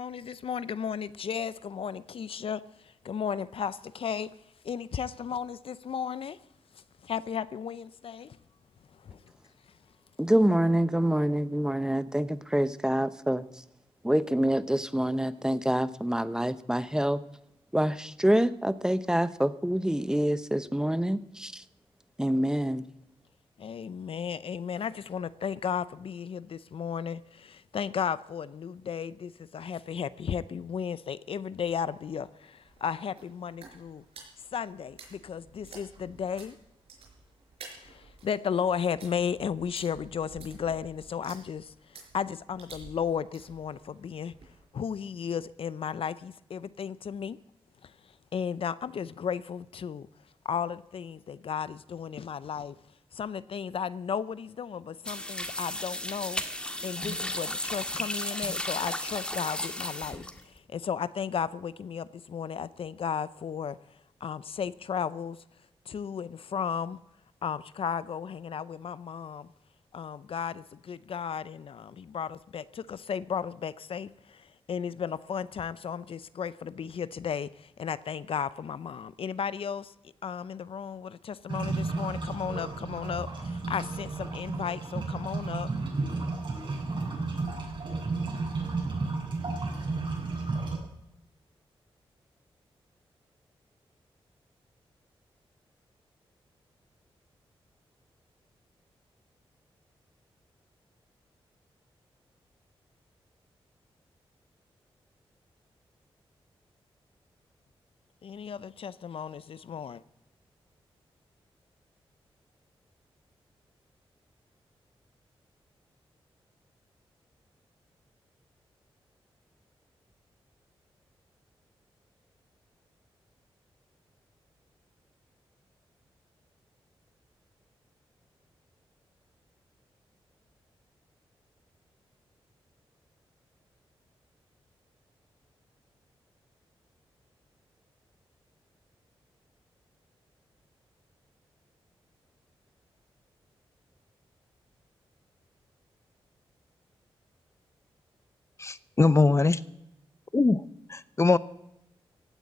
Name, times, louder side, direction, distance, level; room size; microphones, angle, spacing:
voice 1, 0.0-4.3 4.6-6.4 6.7-8.4 8.9-9.2 23.6-34.0 34.4-36.6 37.8-44.4 44.7-47.4 47.8-50.1 50.4-52.7 53.1-56.4 56.8-63.8 64.2-65.4 65.9-67.0 67.4-69.5 69.9-79.9 80.2-85.7 108.2-110.0, left 7 dB, 70° left, 0.6 m, -34 dB
voice 2, 10.2-13.4 14.0-17.2 17.7-21.5 22.2-22.8, right 1 dB, 5° right, 0.9 m, -26 dB
sound 1, 31.6-44.7, right 4 dB, 90° right, 5.0 m, -52 dB
sound 2, 55.0-60.6, left 1 dB, 10° left, 1.9 m, -34 dB
sound 3, 81.5-90.8, right 3 dB, 55° right, 6.6 m, -33 dB
voice 3, 148.6-149.6 150.3-150.6 150.9-151.4, left 3 dB, 30° left, 0.8 m, -22 dB
16.5 x 9.2 x 8.6 m
cardioid pair, 65°, 10 cm